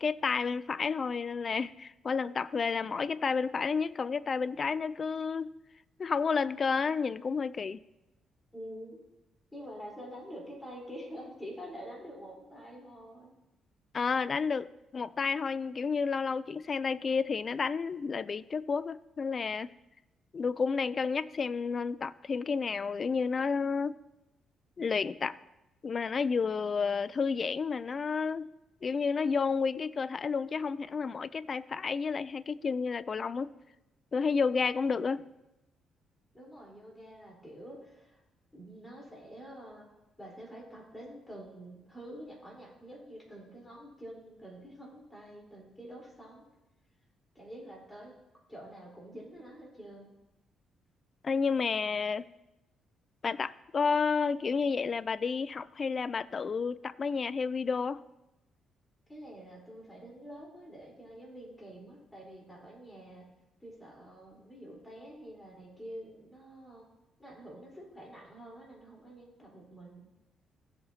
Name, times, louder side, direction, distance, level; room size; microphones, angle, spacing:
voice 1, 0.0-5.5 6.0-7.8 13.9-19.7 20.3-24.0 24.8-25.4 25.8-28.5 28.8-33.5 34.1-35.2 51.2-52.2 53.2-58.0, left 5 dB, 40° left, 0.4 m, -31 dB
voice 2, 8.5-9.0 9.5-13.3 36.3-38.2 38.5-39.9 40.2-46.5 47.3-48.1 48.5-50.1 59.1-63.3 63.6-66.9 67.2-70.1, equal, 10° left, 4.1 m, -47 dB
16.5 x 7.8 x 2.8 m
cardioid pair, 90°, 0 cm